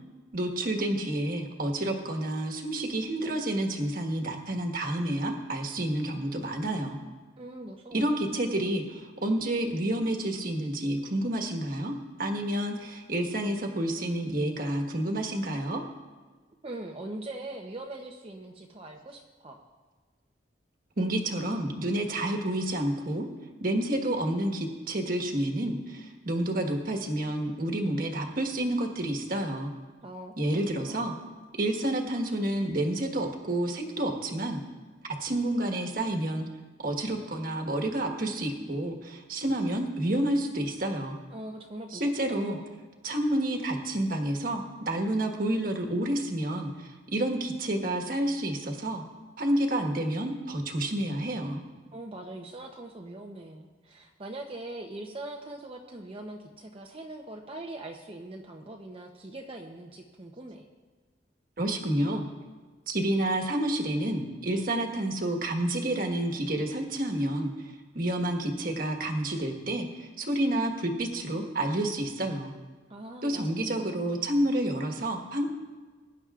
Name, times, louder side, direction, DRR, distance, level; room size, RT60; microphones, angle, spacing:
voice 1, 0.3-7.0 7.9-11.9 12.2-15.8 21.0-23.3 23.6-29.7 30.4-31.1 31.5-34.6 35.2-36.4 36.8-41.2 41.9-42.6 43.0-49.0 49.4-51.6 61.6-62.3 62.9-67.5 67.9-72.5 73.2-75.4, right 1 dB, 50° right, 2 dB, 1.4 m, -29 dB
voice 2, 7.4-8.1 16.6-19.6 30.0-31.3 41.3-42.8 51.9-60.7 72.9-74.2, right 1 dB, 30° right, 1 dB, 0.7 m, -42 dB
22.0 x 10.5 x 2.4 m, 1.4 s
head